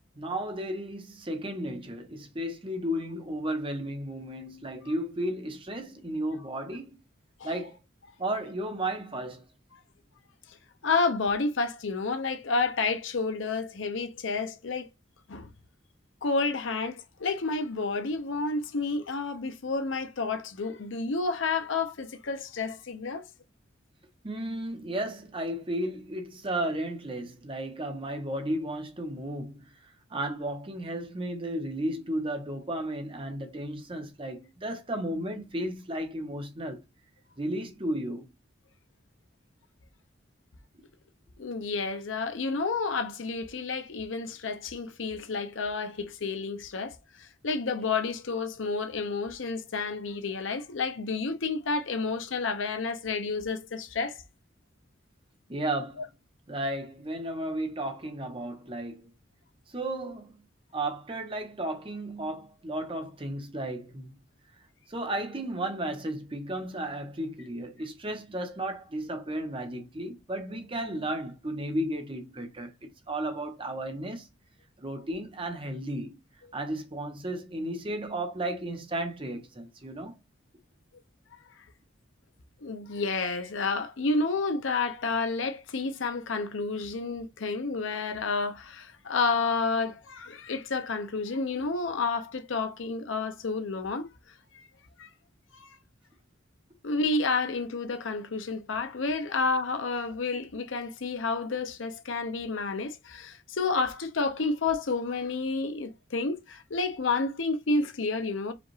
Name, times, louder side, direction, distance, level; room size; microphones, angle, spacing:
voice 1, 0.2-7.0 7.4-7.8 8.2-9.4 24.2-36.8 37.4-38.3 55.5-56.1 56.5-59.1 59.7-60.3 60.7-64.1 64.9-74.3 74.8-76.2 76.5-80.2, right 1 dB, 30° right, 0.8 m, -34 dB
voice 2, 10.8-14.9 15.3-15.5 16.2-23.3 41.4-54.2 82.6-94.1 94.5-94.6 95.0-95.1 95.5-95.8 96.8-108.5, left 4 dB, 85° left, 0.7 m, -30 dB
5.1 x 2.3 x 3.1 m
head